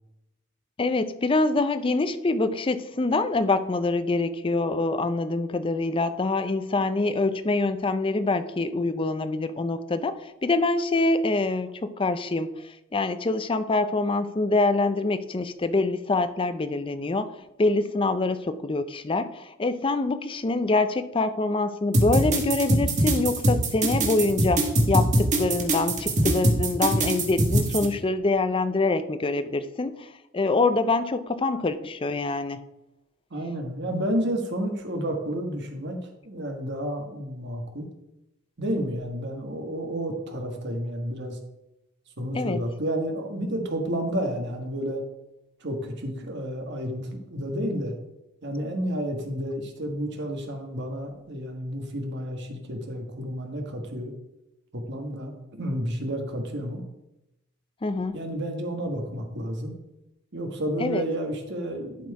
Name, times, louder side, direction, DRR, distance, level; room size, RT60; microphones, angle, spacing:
voice 1, 0.8-17.3 17.6-30.1 30.3-32.6 42.3-42.6 57.8-58.2 60.8-61.0, left 3 dB, 25° left, 11 dB, 0.5 m, -25 dB
sound 1, 21.9-27.9, right 1 dB, 35° right, 1.4 m, -22 dB
voice 2, 33.3-36.0 36.2-37.9 38.6-41.4 42.2-45.0 45.6-47.9 48.4-54.1 54.7-55.3 55.6-56.8 58.1-59.7 60.3-62.1, equal, 55° right, 4 dB, 1.4 m, -31 dB
11.0 x 4.4 x 4.7 m, 0.91 s
head